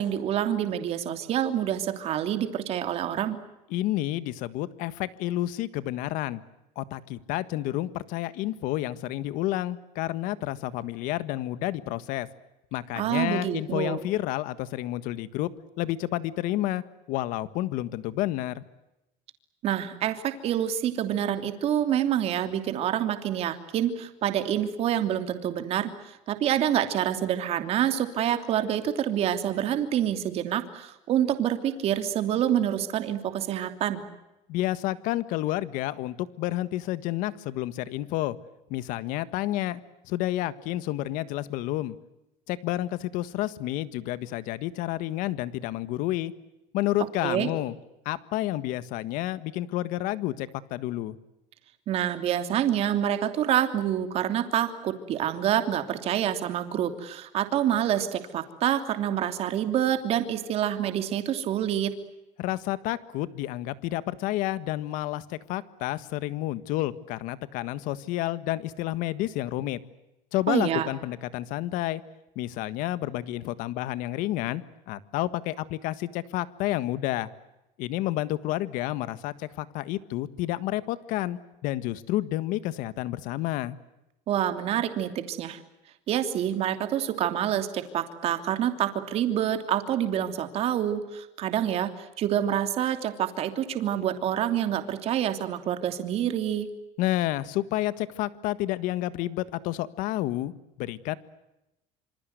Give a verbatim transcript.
Yang diulang di media sosial mudah sekali dipercaya oleh orang. Ini disebut efek ilusi kebenaran. Otak kita cenderung percaya info yang sering diulang karena terasa familiar dan mudah diproses. Ah, Makanya, begitu. info yang viral atau sering muncul di grup lebih cepat diterima, walaupun belum tentu benar. Nah, efek ilusi kebenaran itu memang ya bikin orang makin yakin pada info yang belum tentu benar. Tapi ada nggak cara sederhana supaya keluarga itu terbiasa berhenti nih sejenak untuk berpikir sebelum meneruskan info kesehatan? Biasakan keluarga untuk berhenti sejenak sebelum share info. Misalnya tanya, sudah yakin sumbernya jelas belum? Cek bareng ke situs resmi juga bisa jadi cara ringan dan tidak menggurui. Menurut Oke. kamu, apa yang biasanya bikin keluarga ragu cek fakta dulu? Nah, biasanya mereka tuh ragu karena takut dianggap nggak percaya sama grup atau males cek fakta karena merasa ribet dan istilah medisnya itu sulit. Rasa takut dianggap tidak percaya dan malas cek fakta sering muncul karena tekanan sosial dan istilah medis yang rumit. Oh Coba lakukan ya, pendekatan santai, misalnya berbagi info tambahan yang ringan atau pakai aplikasi cek fakta yang mudah. Ini membantu keluarga merasa cek fakta itu tidak merepotkan dan justru demi kesehatan bersama. wah menarik nih tipsnya. Iya sih, mereka tuh suka males cek fakta karena takut ribet atau dibilang sok tahu. Kadang ya, juga merasa cek fakta itu cuma buat orang yang nggak percaya sama keluarga sendiri. Nah, supaya cek fakta tidak dianggap ribet atau sok tahu, berikan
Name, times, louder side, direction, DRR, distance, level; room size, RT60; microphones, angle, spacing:
voice 1, 0.0-3.4 13.0-14.0 19.6-34.0 47.2-47.5 51.9-61.9 70.5-70.9 84.3-85.6 86.1-96.7, right 10 dB, 45° right, 8 dB, 2.9 m, -27 dB
voice 2, 3.7-6.4 6.7-12.3 12.7-15.5 15.8-16.8 17.1-18.6 34.5-38.4 38.7-39.8 40.0-42.0 42.5-46.3 46.7-47.7 48.0-51.2 62.4-69.8 70.3-72.0 72.3-77.3 77.8-83.7 97.0-100.5 100.8-101.2, left 15 dB, 65° left, 15 dB, 1.6 m, -30 dB
27.0 x 26.5 x 8.1 m, 0.93 s
cardioid pair, 160°, 15 cm